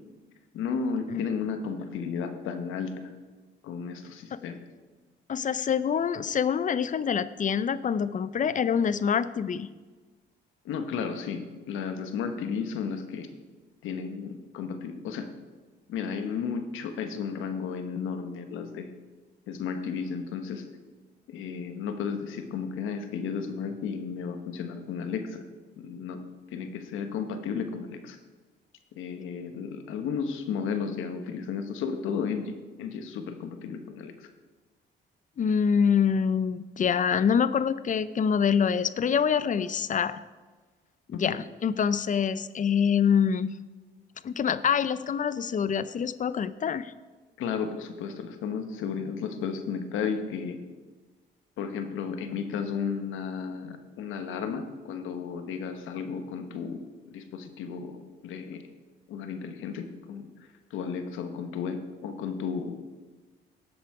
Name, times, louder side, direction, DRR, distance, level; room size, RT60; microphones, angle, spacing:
voice 1, 0.5-3.1 3.6-4.6 10.6-13.3 13.8-15.3 15.9-18.9 19.5-20.7 21.3-25.4 25.8-26.2 26.5-28.2 28.9-34.3 41.1-41.4 47.4-50.6 51.6-56.8 57.1-58.6 59.1-60.3 60.7-62.8, left 6 dB, 90° left, 7 dB, 1.2 m, -33 dB
voice 2, 5.3-9.7 35.4-40.2 41.1-43.5 44.2-46.9, left 7 dB, 40° left, 15 dB, 0.5 m, -25 dB
12.5 x 8.2 x 4.8 m, 1.3 s
cardioid pair, 90°, 20 cm